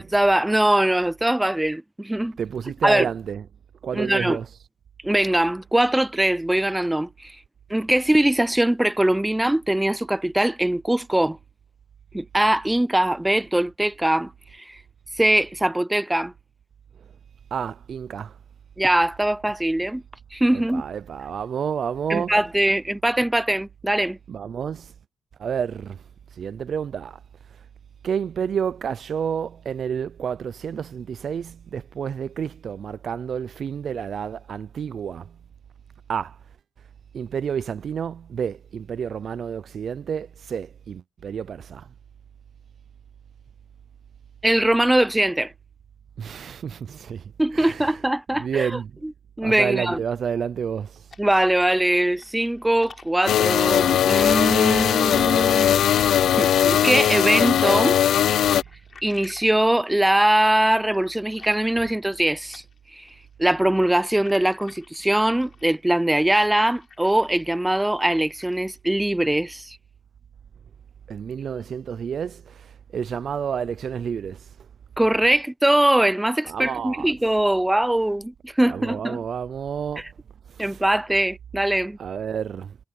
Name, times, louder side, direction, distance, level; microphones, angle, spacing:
voice 1, 0.0-2.3 2.8-3.1 3.9-4.4 5.0-7.3 7.7-11.4 12.1-14.3 14.6-14.8 15.2-16.3 18.8-20.0 20.3-20.8 22.1-24.2 44.4-45.5 47.4-48.7 49.0-49.1 49.4-50.0 51.2-55.8 56.4-58.0 59.0-62.6 62.9-63.1 63.4-69.8 75.0-79.2 80.0-80.1 80.6-82.0, right 1 dB, 5° right, 0.5 m, -21 dB
voice 2, 2.4-3.4 3.8-4.5 17.5-18.3 20.5-22.3 24.3-24.9 25.4-26.0 26.4-27.2 28.0-35.3 36.1-36.4 37.1-41.9 46.2-47.2 47.5-47.9 48.4-48.9 49.4-51.0 58.5-58.6 71.1-74.4 76.5-77.1 78.7-80.0 80.7-80.8 82.0-82.8, right 7 dB, 55° right, 0.3 m, -30 dB
Content warning, 50.6-51.9 52.2-57.0 57.3-62.2 62.5-67.6 68.0-68.7, left 5 dB, 40° left, 5.3 m, -52 dB
sound 1, 53.3-58.6, left 10 dB, 85° left, 0.5 m, -19 dB
wide cardioid pair, 135°, 0 cm